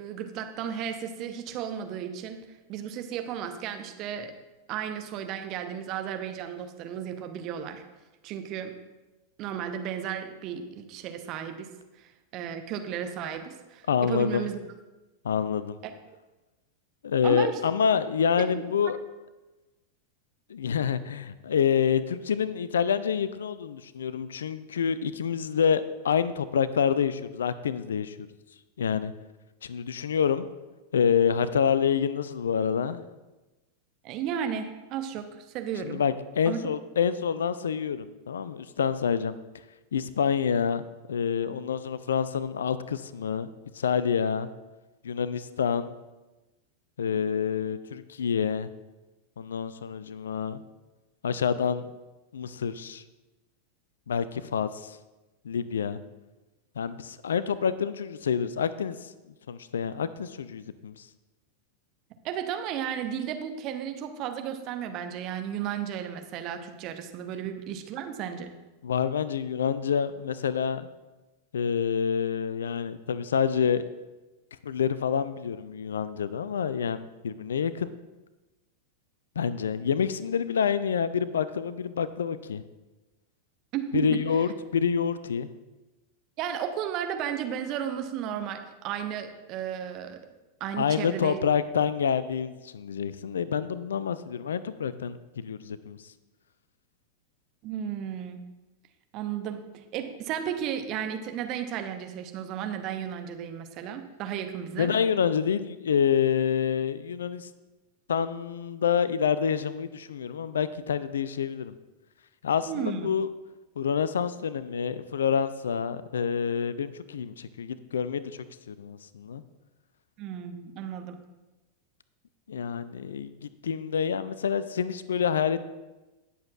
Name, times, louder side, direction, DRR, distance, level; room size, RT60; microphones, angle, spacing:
voice 1, 0.0-4.3 4.7-7.8 8.2-8.7 9.4-11.7 12.0-14.6 17.2-17.6 18.4-18.5 18.8-18.9 34.0-36.0 36.5-36.7 62.2-68.5 83.7-84.2 86.4-90.3 90.6-91.4 97.6-98.4 99.1-104.9 112.7-113.1 120.2-121.2, right 9 dB, 40° right, 7 dB, 0.9 m, -34 dB
voice 2, 13.9-14.5 15.2-15.8 17.0-19.0 20.5-28.3 28.8-29.1 29.6-30.4 30.9-33.0 35.8-39.4 39.9-43.5 43.7-44.5 45.0-45.9 47.0-48.7 49.4-50.6 51.2-51.9 52.3-53.0 54.1-55.0 55.4-56.0 56.8-59.1 59.5-61.1 68.8-70.9 71.5-73.9 74.6-77.9 79.4-82.6 83.9-85.5 90.8-96.0 104.8-107.5 108.1-111.8 112.4-113.3 113.8-119.4 122.5-125.7, left 7 dB, 65° left, 15 dB, 0.4 m, -27 dB
18.0 x 6.9 x 2.4 m, 1.1 s
figure-of-eight pair, 90°, 0 cm